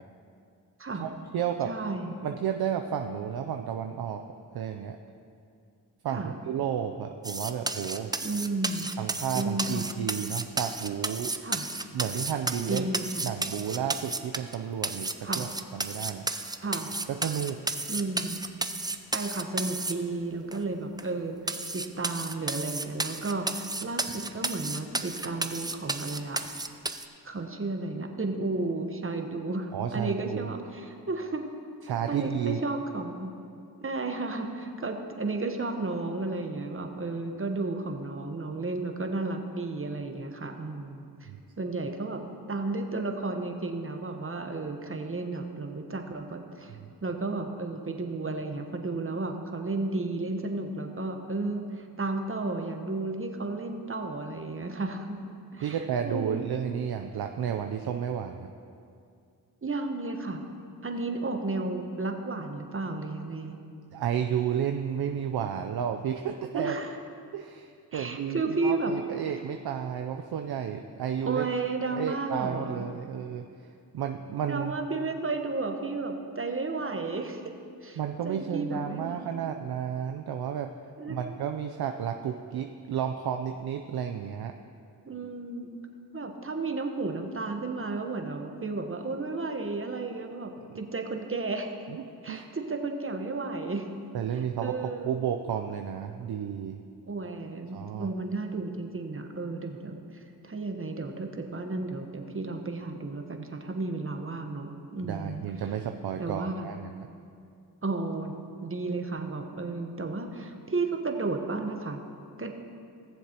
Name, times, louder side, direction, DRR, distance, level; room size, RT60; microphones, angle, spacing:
voice 1, 1.0-1.7 2.2-4.2 4.5-5.0 6.0-8.1 9.0-11.3 11.9-12.9 13.2-15.5 15.7-16.3 17.1-17.6 29.7-30.5 31.9-32.6 41.3-41.4 55.6-58.5 63.9-66.8 67.3-71.5 71.9-73.4 73.9-74.8 78.0-80.7 81.1-84.5 91.9-92.5 94.1-96.8 97.7-98.1 105.0-107.1, right 8 dB, 60° right, 5 dB, 0.6 m, -32 dB
voice 2, 1.7-2.2 6.1-6.3 8.2-8.9 9.3-9.8 11.4-11.7 12.7-13.3 15.2-15.5 16.6-16.9 17.9-18.4 19.1-21.4 21.7-26.4 27.2-31.5 31.8-33.3 33.8-41.3 41.6-42.2 42.5-46.7 47.0-55.2 55.5-56.5 59.6-60.4 60.8-63.6 66.5-67.0 67.9-68.9 71.2-72.9 74.4-77.5 77.8-78.0 78.2-79.2 81.0-81.3 85.1-85.8 86.1-91.9 92.2-93.9 94.6-95.2 97.1-105.4 106.2-106.7 107.8-108.3 108.6-112.0 112.4-112.5, right 3 dB, 30° right, 4 dB, 1.1 m, -33 dB
sound 1, 7.2-14.5 14.8-19.9 20.5-20.6 21.0-21.1 21.5-27.1, right 2 dB, 10° right, 0.5 m, -32 dB
19.0 x 7.2 x 2.9 m, 2.4 s
cardioid pair, 55°, 42 cm